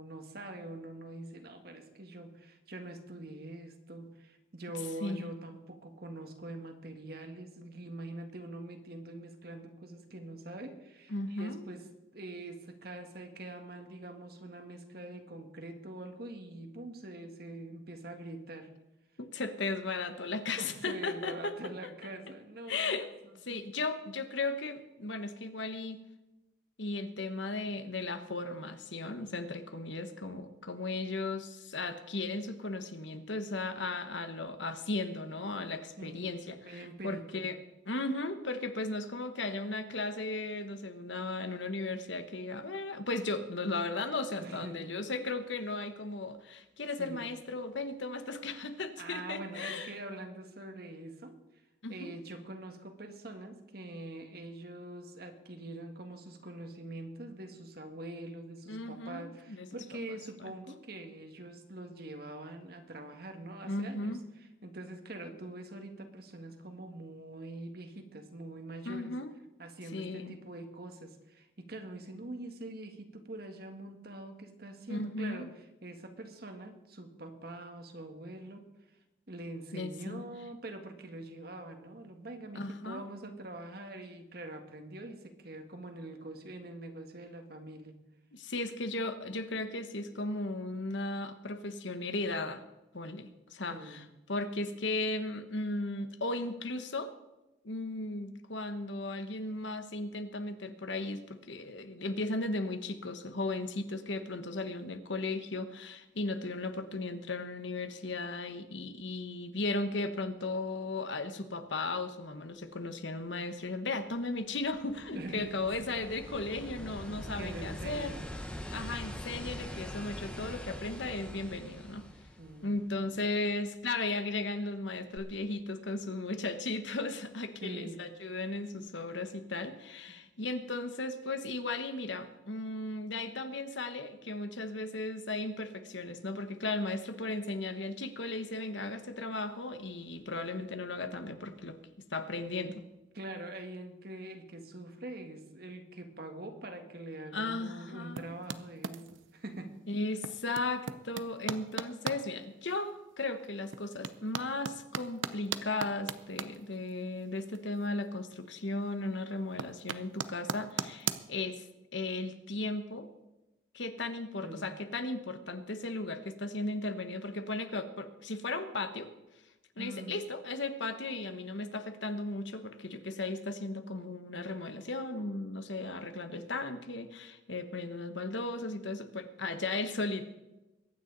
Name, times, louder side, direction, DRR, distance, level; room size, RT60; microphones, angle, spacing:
voice 1, 0.0-11.8 12.1-18.7 20.6-23.1 23.5-23.6 36.0-37.5 44.4-44.9 47.0-47.3 49.0-51.4 51.9-64.2 64.6-69.1 69.6-75.5 75.8-78.7 79.3-88.0 93.7-94.1 115.1-115.7 117.2-118.2 122.4-123.1 127.6-128.0 143.1-149.7 164.4-164.7 169.8-170.2, right 2 dB, 50° right, 5 dB, 1.8 m, -44 dB
voice 2, 5.0-5.4 11.1-11.6 19.2-21.5 22.7-23.1 23.4-26.0 26.8-37.6 37.9-49.9 51.8-52.1 58.7-59.7 60.4-60.5 63.7-64.2 68.8-69.3 69.9-70.4 74.9-75.5 79.7-80.2 82.5-83.0 88.3-92.6 92.9-97.1 97.6-118.2 118.7-122.0 122.6-141.8 142.1-142.8 147.3-148.3 149.9-161.6 161.9-163.1 163.7-169.1 169.8-180.3, left 2 dB, 75° left, 9 dB, 1.2 m, -36 dB
sound 1, 114.5-123.0 125.2-125.3, equal, 5° left, 0.9 m, -43 dB
sound 2, 148.2-149.3 150.2-152.2 152.7-152.8 153.4-158.0 158.3-158.9 159.2-161.2, right 6 dB, 80° right, 0.7 m, -38 dB
22.5 x 9.6 x 4.0 m, 0.99 s
head